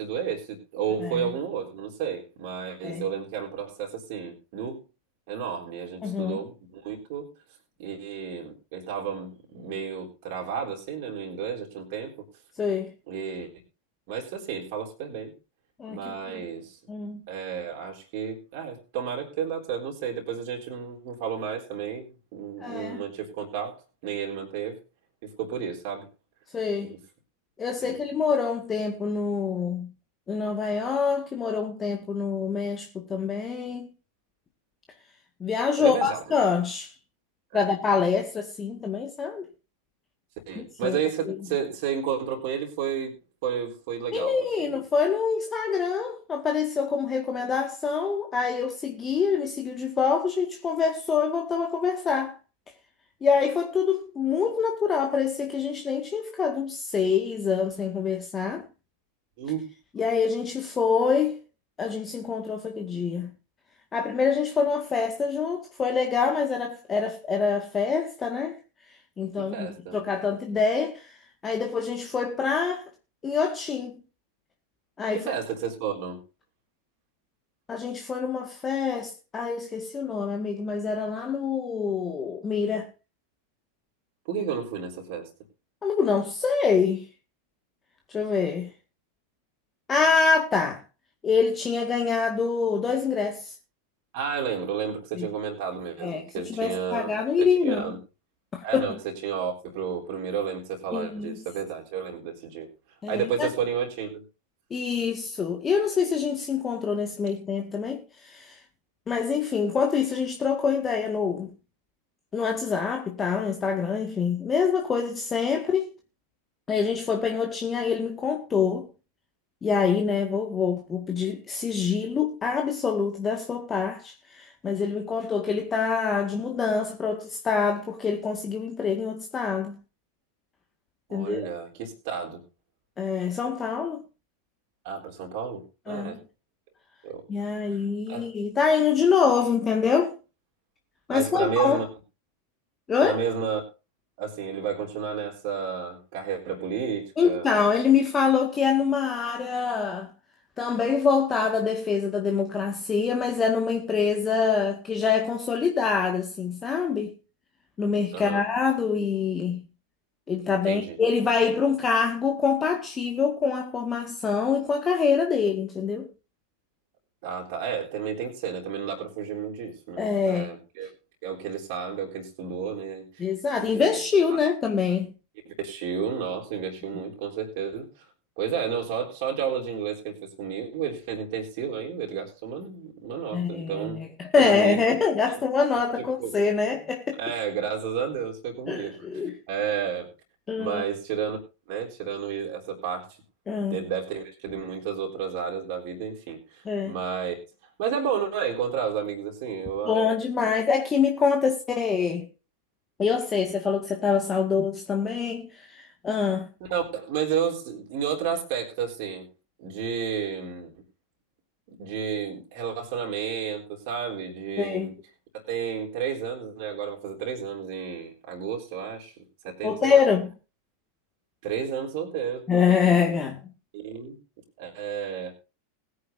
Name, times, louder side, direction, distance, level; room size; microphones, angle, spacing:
voice 1, 0.0-4.8 5.3-7.3 7.8-12.1 13.1-13.5 14.1-15.3 15.9-16.8 17.3-24.8 25.2-26.1 26.8-27.0 27.8-28.0 35.8-36.2 37.5-37.7 40.5-43.2 43.4-44.8 59.4-59.7 69.4-70.0 75.1-76.2 84.3-85.3 94.1-98.0 98.6-102.7 103.1-104.2 131.1-132.4 134.8-136.2 137.0-137.8 138.1-138.3 141.1-141.9 143.0-143.6 144.2-147.5 158.1-158.4 160.6-161.0 167.2-170.9 171.2-173.3 173.6-174.0 175.5-178.0 178.4-184.0 184.4-184.8 185.3-185.4 186.2-186.3 187.2-190.1 190.6-191.4 191.7-193.2 193.7-197.3 197.8-200.5 206.7-209.3 209.6-210.8 211.7-214.9 215.3-219.1 219.4-220.0 221.4-222.7 223.7-224.2 224.6-225.3, right 7 dB, 50° right, 3.9 m, -31 dB
voice 2, 6.0-6.4 12.6-12.9 15.8-16.4 16.9-17.2 22.6-23.0 26.5-26.9 27.6-29.9 30.3-33.9 35.4-36.9 37.5-39.5 40.6-41.0 41.3-41.4 44.1-52.4 53.2-58.6 60.0-61.4 61.8-63.3 63.9-68.6 69.2-71.2 71.4-72.8 73.2-74.0 75.0-75.3 77.7-82.9 85.8-87.1 88.1-88.7 89.9-90.8 91.2-93.5 95.1-95.3 96.0-97.9 98.5-99.0 100.9-101.4 103.0-103.5 104.7-108.6 109.1-111.5 112.3-115.9 116.7-118.9 119.6-129.8 131.1-131.5 133.0-134.0 135.9-136.1 137.3-140.1 141.1-141.8 142.9-143.2 147.2-150.1 150.6-157.1 157.8-159.6 160.3-166.1 170.0-170.5 173.2-175.1 183.3-187.2 188.7-189.4 190.5-190.8 193.5-193.8 196.7-196.9 199.9-202.3 203.0-206.5 214.6-214.9 219.6-220.3 222.5-223.4, left 6 dB, 20° left, 2.0 m, -25 dB
21.0 x 9.7 x 2.7 m
figure-of-eight pair, 90°, 0 cm